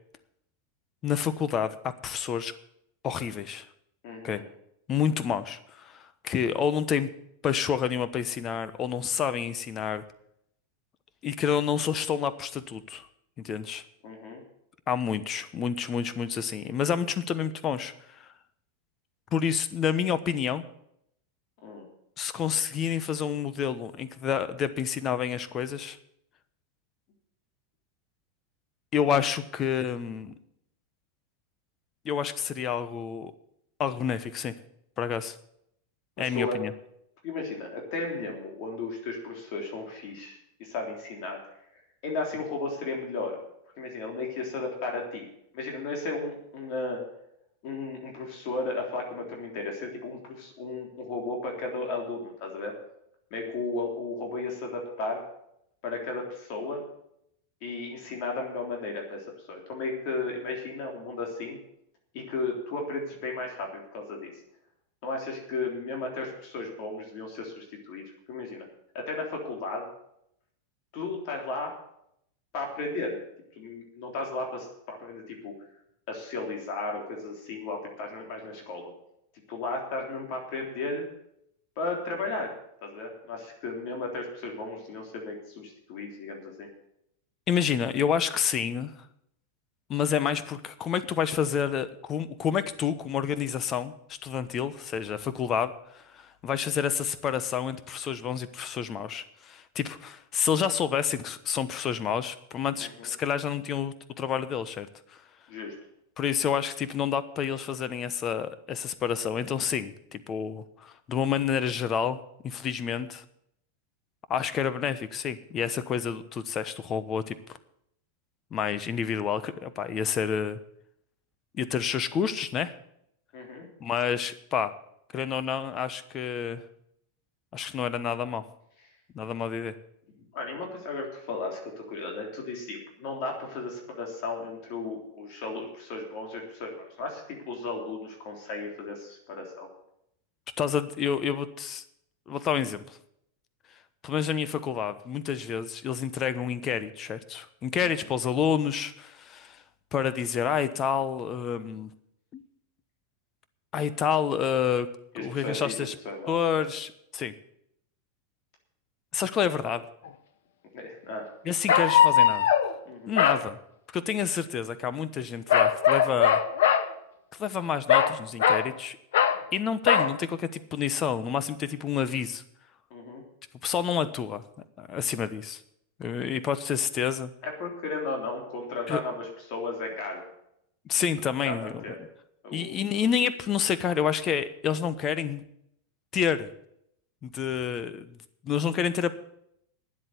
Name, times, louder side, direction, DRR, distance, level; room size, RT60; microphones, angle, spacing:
voice 1, 1.0-2.5 3.0-3.7 4.2-4.4 4.9-7.1 7.4-10.0 11.2-13.1 13.4-13.8 14.9-18.3 19.3-20.6 22.2-26.0 28.9-30.3 32.0-33.3 33.8-34.5 35.0-35.4 36.2-36.7 87.5-88.9 89.9-105.2 106.2-113.2 114.3-117.4 118.5-120.6 121.5-122.7 123.8-124.7 125.1-126.6 127.5-128.4 129.1-129.8 140.6-141.8 142.3-143.0 144.0-149.6 149.9-151.9 152.3-152.4 153.7-154.9 155.2-155.9 156.3-157.3 159.1-159.8 161.4-162.5 163.1-163.6 163.9-166.4 167.3-169.0 169.5-172.4 173.6-174.4 174.8-175.6 176.0-177.3 178.9-179.0 180.8-181.8 182.5-185.4 186.1-186.5 187.2-188.2 188.4-189.1, left 8 dB, 35° left, 13 dB, 1.0 m, -29 dB
voice 2, 4.0-4.4 14.0-14.4 21.6-21.8 36.2-36.6 37.2-41.4 42.0-43.4 43.8-45.3 45.5-47.0 47.6-52.7 53.3-55.2 55.8-56.8 57.6-61.6 62.1-64.3 65.0-68.6 68.9-69.9 70.9-71.7 72.5-73.2 73.6-75.5 76.1-78.8 79.5-81.1 81.8-82.5 82.8-86.7 102.8-103.1 105.5-105.8 123.3-123.7 130.3-139.7 147.8-147.9 155.1-155.7 156.1-156.7 160.7-161.3 162.9-163.2 172.9-173.2 177.4-180.3 181.5-182.0 182.4-182.8, left 3 dB, 55° left, 1 dB, 3.5 m, -34 dB
sound 1, 160.1-160.2 161.7-162.7 163.2-163.4 165.5-166.9 167.9-168.7 169.1-169.4 169.9-170.1, left 9 dB, 80° left, 1.0 m, -20 dB
9.9 x 8.0 x 9.6 m, 0.75 s
supercardioid pair, 125°, 0 cm